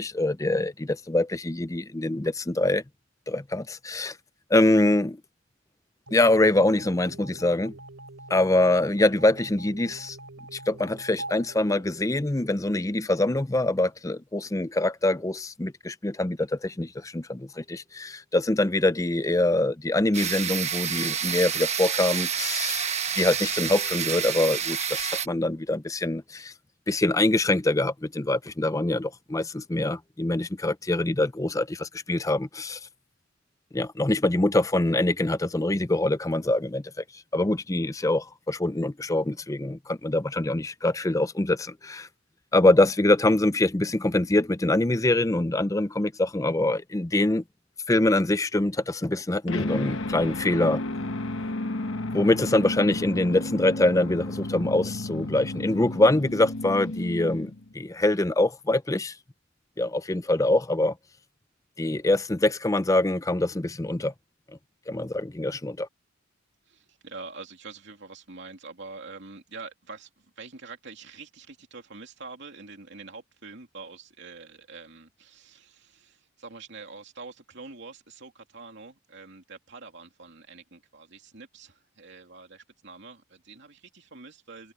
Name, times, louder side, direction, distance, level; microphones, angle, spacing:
voice 1, 0.0-2.8 3.3-4.1 4.5-5.2 6.1-7.7 8.3-10.2 10.5-22.9 23.1-26.5 26.9-32.8 33.7-36.8 37.3-42.1 42.5-47.4 47.9-50.8 52.1-59.1 59.8-60.9 61.8-64.1 64.9-65.9, left 2 dB, 15° left, 0.6 m, -24 dB
sound 1, 6.1-12.5, right 2 dB, 85° right, 3.6 m, -44 dB
sound 2, 20.1-25.3, right 7 dB, 35° right, 1.2 m, -28 dB
sound 3, 49.5-57.7, left 2 dB, 70° left, 1.4 m, -32 dB
voice 2, 66.6-84.7, right 4 dB, 60° right, 2.9 m, -45 dB
head